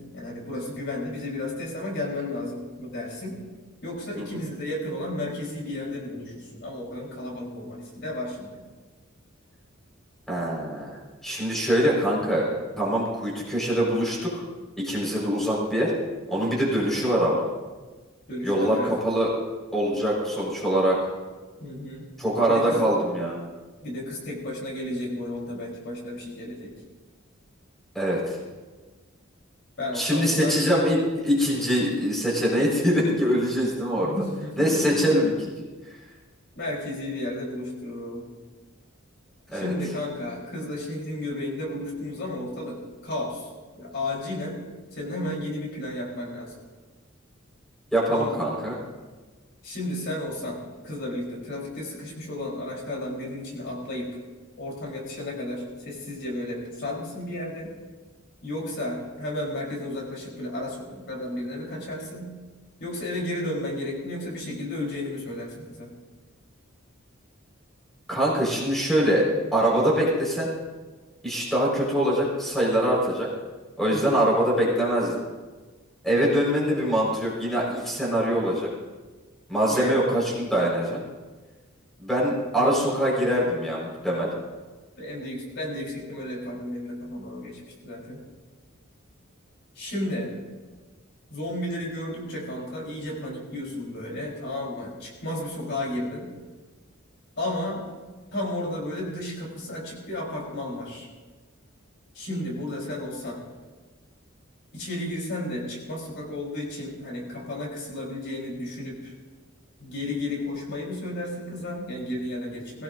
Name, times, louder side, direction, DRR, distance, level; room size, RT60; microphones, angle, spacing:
voice 1, 0.0-3.4 3.8-8.6 18.3-18.9 21.6-22.1 22.5-22.8 23.8-26.7 29.8-30.6 34.0-35.1 36.5-38.3 39.5-42.8 43.0-43.5 43.8-44.6 44.9-46.5 48.1-48.5 49.6-54.2 54.6-57.7 58.4-62.3 62.8-65.9 73.9-74.2 76.1-76.3 79.7-80.0 85.0-88.2 89.8-90.3 91.3-96.3 97.4-97.8 98.3-101.1 102.1-103.4 104.7-109.1 109.8-112.8, left 1 dB, 60° left, -2 dB, 3.9 m, -33 dB
voice 2, 10.3-11.0 11.2-12.5 12.8-14.3 14.8-15.9 16.3-17.4 18.4-19.3 19.7-21.0 22.2-23.4 27.9-28.4 29.9-34.1 34.6-35.7 39.5-39.7 47.9-48.8 68.1-69.2 69.5-70.5 71.2-73.3 73.8-75.2 76.0-78.7 79.5-81.0 82.0-84.3, equal, ahead, -5 dB, 4.7 m, -23 dB
21.0 x 17.0 x 2.6 m, 1.3 s
head